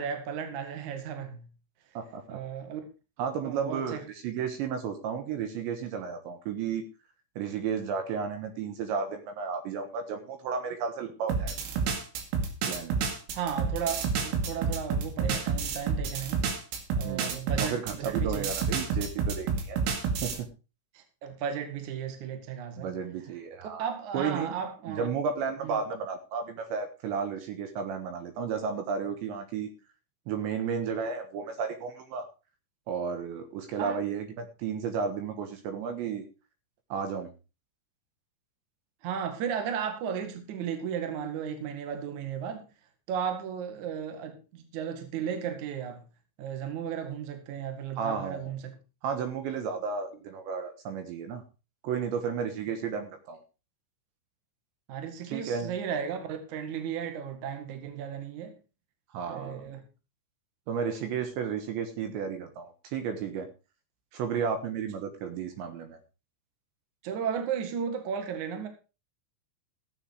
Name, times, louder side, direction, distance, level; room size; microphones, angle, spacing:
voice 1, 0.0-1.4 2.3-2.9 3.4-4.0 13.3-16.4 17.0-18.5 20.9-22.9 23.8-25.1 25.6-25.8 33.8-34.0 39.0-42.7 43.1-46.0 46.4-48.7 54.9-58.6 59.3-59.8 67.0-68.7, right 7 dB, 50° right, 2.6 m, -35 dB
voice 2, 1.9-2.4 3.2-6.8 7.4-11.6 12.7-13.0 17.0-19.9 20.2-20.5 22.8-23.9 24.1-24.6 24.9-29.7 30.3-32.3 32.9-36.3 36.9-37.3 48.0-48.5 49.0-51.4 51.8-53.4 55.3-55.7 59.1-59.6 60.7-63.5 64.1-66.0, right 6 dB, 70° right, 3.4 m, -33 dB
sound 1, 11.3-20.4, right 5 dB, 90° right, 4.8 m, -29 dB
15.5 x 8.0 x 4.8 m
omnidirectional pair, 5.8 m